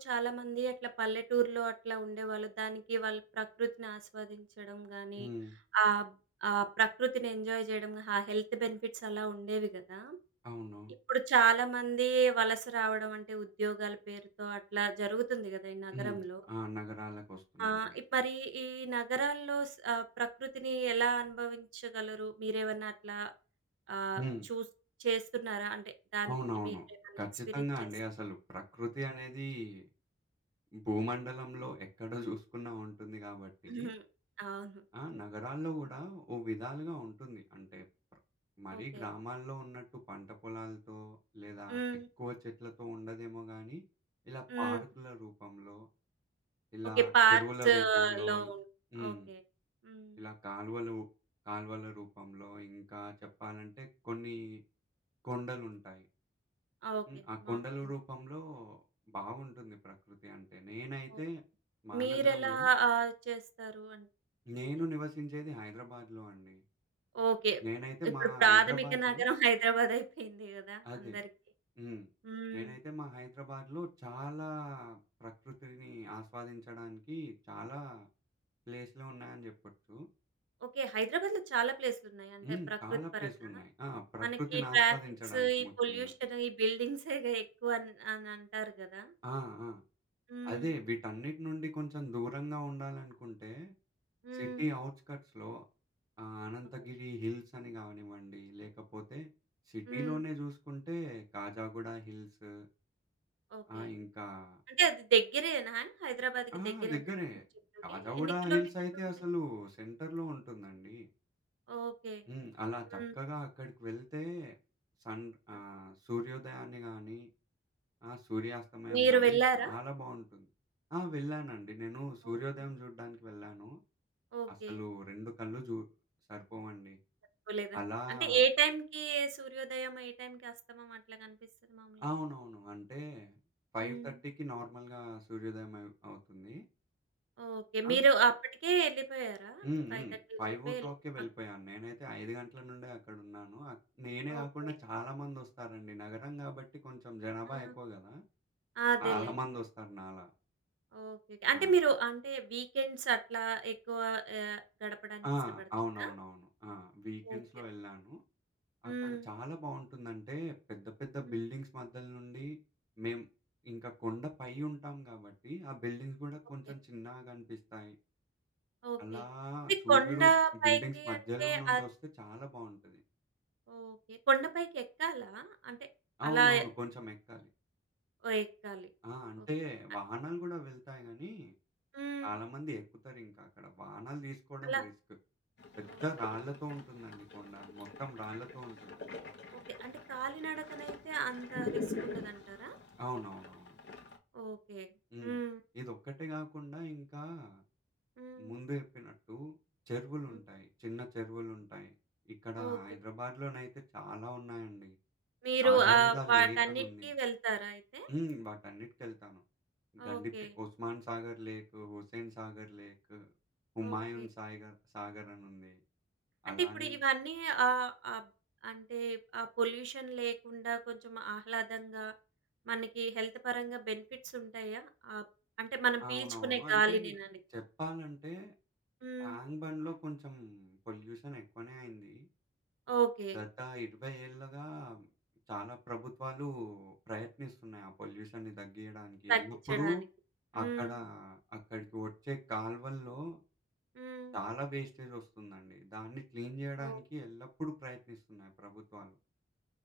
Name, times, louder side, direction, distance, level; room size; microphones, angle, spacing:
voice 1, 0.0-5.3 5.7-6.1 6.4-10.2 11.1-16.4 17.6-23.3 23.9-24.2 24.5-24.6 25.0-25.8 26.1-26.3 26.6-26.7 27.6-27.7 33.7-34.0 34.4-34.8 38.7-39.0 41.7-42.1 44.5-44.8 47.0-48.6 49.0-49.4 49.8-50.2 56.8-57.1 57.5-57.6 61.1-61.2 61.9-64.1 67.1-67.6 68.0-71.2 72.3-72.7 80.6-82.5 83.1-83.3 84.2-85.0 85.3-89.1 90.3-90.7 94.2-94.6 99.9-100.2 103.5-103.9 104.7-107.0 107.9-108.6 111.7-112.2 112.9-113.1 118.9-119.8 122.3-122.4 124.3-124.8 127.5-127.8 128.1-131.4 131.7-132.0 133.8-134.1 137.4-138.3 138.6-140.0 140.5-140.9 144.3-144.7 147.5-147.7 148.8-149.3 150.9-155.2 156.0-156.1 157.3-157.4 158.8-159.3 161.2-161.4 168.8-169.2 169.7-171.8 173.7-175.8 176.2-176.6 178.2-178.9 181.9-182.3 184.6-184.8 189.5-192.7 194.3-194.9 195.2-195.6 198.2-198.6 202.6-202.8 205.4-208.1 210.0-210.5 213.8-214.0 216.5-218.2 218.6-222.1 222.7-224.0 224.3-225.2 225.6-227.4 229.0-229.4 232.9-233.4 239.3-239.9 240.5-241.0 244.0-244.4 246.8-247.0, right 6 dB, 85° right, 0.4 m, -32 dB
voice 2, 5.2-5.5 10.4-10.9 15.9-17.9 24.1-24.5 26.3-26.8 27.2-29.9 30.7-33.9 34.9-37.8 38.6-41.8 42.2-43.8 44.3-45.9 46.7-48.5 48.9-49.3 50.2-51.1 51.5-53.1 53.4-54.6 55.2-56.1 57.1-58.8 59.1-61.4 61.8-62.7 64.5-66.6 67.6-69.3 70.8-71.2 71.8-72.1 72.5-78.1 78.7-79.5 79.9-80.1 82.4-86.1 89.2-89.8 90.4-93.7 94.3-95.6 96.2-99.3 99.7-102.7 103.7-104.6 106.5-107.4 107.8-111.1 112.3-114.5 115.0-117.3 118.0-120.5 120.9-123.8 124.5-125.8 126.3-127.0 127.7-128.4 132.0-133.4 133.7-136.7 137.8-138.0 139.6-148.2 149.0-150.3 151.5-151.7 155.2-158.2 158.8-162.6 163.0-163.2 163.6-167.9 169.0-170.3 170.6-171.9 172.2-173.0 176.2-177.5 179.0-181.5 182.2-184.9 185.8-189.0 193.0-193.7 195.1-195.4 195.7-197.6 198.4-199.6 199.9-201.9 202.4-205.0 205.6-207.1 208.1-209.4 209.9-213.2 213.8-215.8 216.4-217.0 226.0-227.1 227.5-228.5 229.2-232.3 233.3-235.1 235.5-240.0 240.5-243.4 244.3-249.2, equal, 20° right, 0.6 m, -42 dB
sound 1, 185.6-194.2, left 3 dB, 60° left, 0.6 m, -45 dB
4.4 x 2.1 x 2.4 m
head